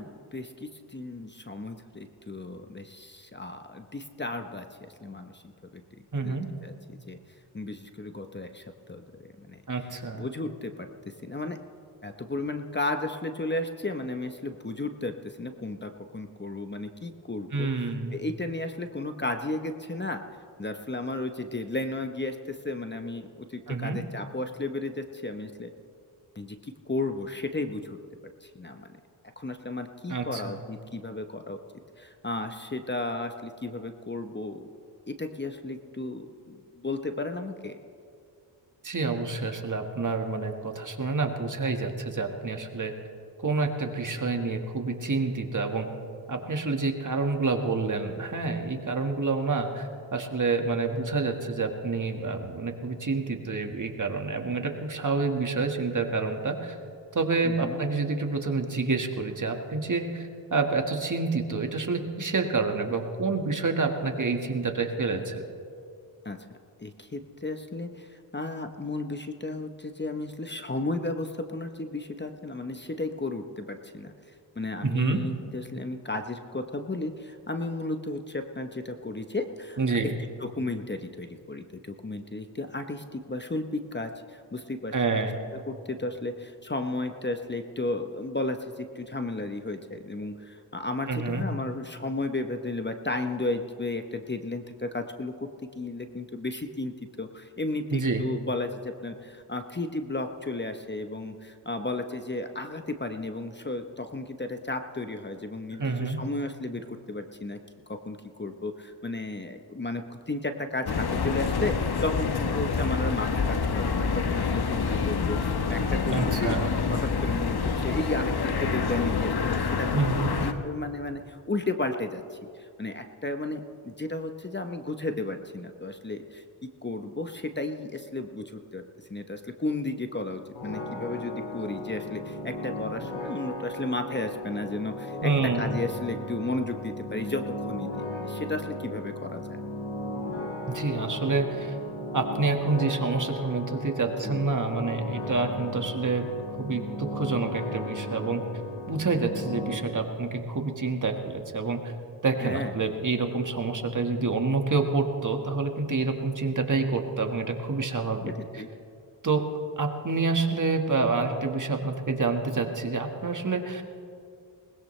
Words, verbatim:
বেশ কিছুদিন সময় ধরে একটু বেশ আ ডিস্টার্ব আছি আসলে মানসিকভাবে একটু হু, হু। বলতে চাচ্ছি যে বিশেষ করে গত এক সপ্তাহ ধরে মানে আচ্ছা। বুঝে উঠতে পারতেছি না। মানে এত পরিমাণ কাজ আসলে চলে আসছে মানে আমি আসলে বুঝে উঠতে পারতেছি না কোনটা কখন করব, মানে কি করব? হুম। এ এইটা নিয়ে আসলে কোন কাজই এগোচ্ছে না। যার ফলে আমার ওই যে ডেডলাইন ও এগিয়ে আসতেছে মানে আমি অতিরিক্ত হু, হু। কাজের চাপও আসলে বেড়ে যাচ্ছে। আমি আসলে যে কি করব সেটাই বুঝে উঠতে পারছি না। মানে এখন আসলে আমার কি করা আচ্ছা। উচিত, কিভাবে করা উচিত? আ সেটা আসলে কিভাবে করব? এটা কি আসলে একটু বলতে পারেন আমাকে? জি, অবশ্যই আসলে আপনার মানে কথা শুনে না বোঝাই যাচ্ছে যে আপনি আসলে কোন একটা বিষয় নিয়ে খুবই চিন্তিত এবং আপনি আসলে যে কারণগুলা বললেন, হ্যাঁ? এই কারণগুলাও না আসলে মানে বোঝা যাচ্ছে যে আপনি আ মানে খুবই চিন্তিত এই এই কারণে এবং এটা খুব স্বাভাবিক বিষয় চিন্তার কারণটা। তবে হু, হু। আপনাকে যদি একটু প্রথম এ জিজ্ঞেস করি যে আপনি যে আ এত চিন্তিত এটা আসলে কিসের কারণে বা কোন বিষয়টা আপনাকে এই চিন্তাটায় ফেলেছে? আচ্ছা, এক্ষেত্রে আসলে আ মূল বিষয়টা হচ্ছে যে আমি আসলে সময় ব্যবস্থাপনার যে বিষয়টা আছে না মানে সেটাই করে উঠতে পারছি না। মানে আমি হুম, যদি আসলে আমি কাজের কথা বলি, আমি মূলত হচ্ছে আপনার যেটা করি যে আ জি। একটি ডকুমেন্টারি তৈরি করি। তো ডকুমেন্টারি একটি আর্টিস্টিক বা শৈল্পিক কাজ বুঝতেই পারছেন। তো হ্যাঁ, সেটা করতে তো আসলে সময়টা আসলে একটু বলা যায় যে একটু ঝামেলারই হয়ে যায় এবং আ আমার হু, যেটা হু। হয় আমার সময় বেঁধে দিলে বা টাইম ওয়াইজ একটা ডেডলাইন থাকা কাজগুলো করতে গিয়ে কিন্তু বেশি চিন্তিত। এমনিতে জি। একটু বলা যায় যে আপনার আ ক্রিয়েটিভ ব্লক চলে আসে এবং আ বলা যায় যে আগাতে পারিনি এবং স তখন কিন্তু একটা চাপ তৈরি হয় যে এবং হু, নির্দিষ্ট হু। সময় আসলে বের করতে পারছি না। কি কখন কি করব? মানে মানে তিন চার টা কাজ হাতে চলে আসলে তখন কিন্তু হচ্ছে আমার আর মাথা কাজ করে না। তখন আসলে কোনটা করব? একটা করতেছি, আচ্ছা। হঠাৎ করে মনে হচ্ছে এই আরেকটা ডেডলাইন এগিয়ে আসতেছে সেটা হু, হু। মানে মানে উল্টে পাল্টে যাচ্ছি। মানে একটা মানে যেটা হচ্ছে যে আমি গুছাতে পারছি না। তো আসলে কি করব সেটাই আসলে বুঝে উঠতে পারতেছি না। এটা আসলে কোন দিকে করা উচিত? মানে কিভাবে যদি করি যে আসলে একটা করার সময় অন্যটা আসলে মাথায় আসবে না যেন একটা হুম। কাজে আসলে একটু মনোযোগ দিতে পারি যতক্ষণই দিই। মানে সেটা আসলে কিভাবে করা যায়? জি, আসলে আপনি এখন যে সমস্যাটার মধ্য দিয়ে যাচ্ছেন না, মানে এটা কিন্তু আসলে খুবই দুঃখজনক একটা বিষয় এবং বুঝাই যাচ্ছে যে বিষয়টা আপনাকে খুবই চিন্তায় ফেলেছে এবং দেখেন হ্যাঁ, আসলে এইরকম সমস্যাটা যদি অন্য কেউ পড়তো, তাহলে কিন্তু এরকম চিন্তাটাই করতো এবং এটা খুবই স্বাভাবিক। এটা ঠিক। তো আপনি আসলে বা আরেকটা বিষয় আপনার থেকে জানতে চাচ্ছি যে আপনার আসলে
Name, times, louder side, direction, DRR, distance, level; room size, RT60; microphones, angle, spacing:
voice 1, 0.0-4.6 5.0-5.4 5.7-5.8 6.2-6.4 6.6-7.2 7.5-9.6 10.1-10.9 11.2-11.6 12.0-17.7 18.1-20.2 20.6-25.7 26.3-28.0 28.4-28.9 29.4-31.6 32.0-34.7 35.1-37.8 57.4-57.8 66.2-74.1 74.6-79.8 80.4-84.9 85.7-95.3 95.8-107.6 107.9-119.9 120.4-126.4 126.8-128.8 129.1-135.3 135.6-139.6 144.2-144.5 152.4-152.7 158.3-158.7, left 2 dB, 25° left, 7 dB, 1.0 m, -34 dB
voice 2, 6.1-6.5 9.7-10.3 17.5-18.2 23.7-24.0 30.1-30.6 38.8-42.9 43.4-45.9 46.3-56.8 57.1-65.4 74.8-75.2 79.8-80.1 84.9-85.4 91.1-91.5 97.9-98.2 105.8-106.2 116.1-116.7 119.9-120.4 135.2-135.7 140.7-141.7 142.1-146.3 146.6-148.4 148.9-151.9 152.2-158.6 159.2-159.5 159.8-163.8, right 3 dB, 40° right, 4 dB, 1.8 m, -28 dB
sound 1, 110.9-120.5, left 5 dB, 55° left, 1.2 m, -27 dB
sound 2, 130.5-149.8, left 1 dB, 80° left, 4.4 m, -36 dB
21.0 x 19.5 x 3.3 m, 2.4 s
cardioid pair, 55°, 45 cm